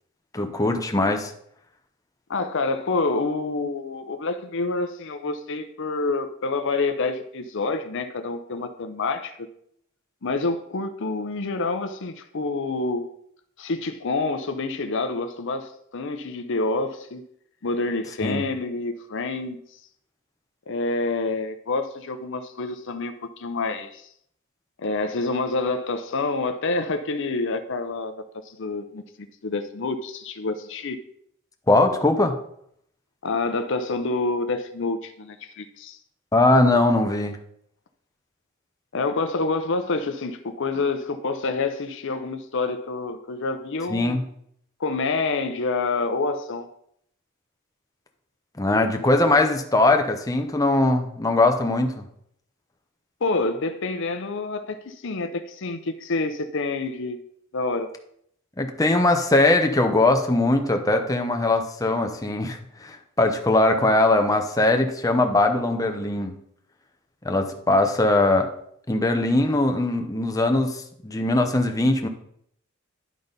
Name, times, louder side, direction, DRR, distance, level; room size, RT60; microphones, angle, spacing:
voice 1, 0.3-1.3 18.2-18.4 31.7-32.4 36.3-37.4 43.9-44.2 48.6-52.0 58.6-66.3 67.2-68.5 68.9-72.1, left 2 dB, 15° left, 4 dB, 0.7 m, -21 dB
voice 2, 2.3-9.4 10.2-13.1 13.6-17.2 17.6-19.6 20.7-24.1 24.8-28.1 28.4-29.0 29.4-31.0 33.2-36.0 38.9-44.2 44.8-46.7 53.2-57.2 57.5-57.9, left 3 dB, 60° left, 9 dB, 0.6 m, -27 dB
11.0 x 4.0 x 5.2 m, 0.69 s
head